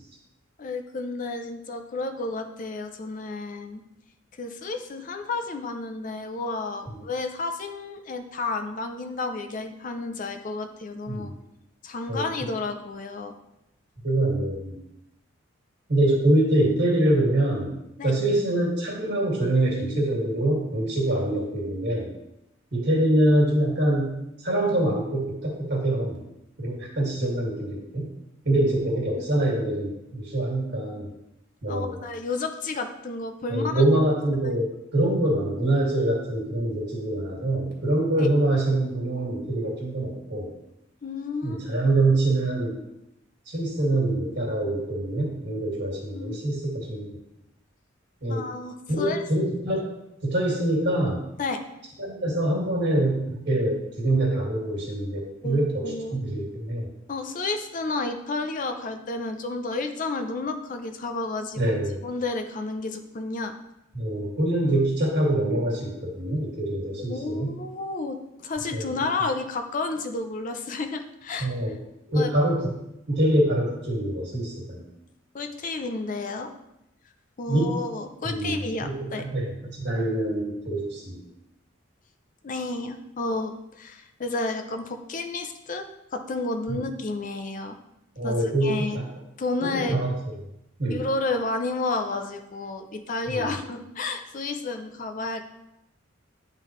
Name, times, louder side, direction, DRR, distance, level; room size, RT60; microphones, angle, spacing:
voice 1, 0.6-3.8 4.4-11.3 11.8-13.3 18.0-18.1 31.7-33.8 38.2-38.3 41.0-41.6 46.1-46.4 48.3-49.2 51.4-51.6 55.4-56.2 57.1-61.8 62.0-63.5 67.0-71.8 72.1-72.3 75.3-76.5 77.4-79.3 82.4-85.9 86.1-87.8 88.2-88.4 88.6-89.0 89.4-90.0 90.9-95.4, left 3 dB, 40° left, 6 dB, 0.5 m, -31 dB
voice 2, 14.0-14.8 15.9-17.7 18.0-22.1 22.7-24.2 24.4-26.2 26.6-28.1 28.4-31.1 31.6-32.0 33.5-40.5 41.4-42.7 43.5-47.1 48.2-48.4 48.9-49.9 50.2-51.2 52.0-55.8 56.1-56.9 61.6-62.0 63.9-67.5 68.7-68.9 71.4-71.8 72.1-72.7 73.1-74.8 77.5-77.7 78.2-81.2 86.7-86.8 88.2-89.1 89.6-90.3 90.8-91.0 93.3-93.5, right 1 dB, 55° right, -2 dB, 2.0 m, -25 dB
9.8 x 3.8 x 3.1 m, 0.86 s
head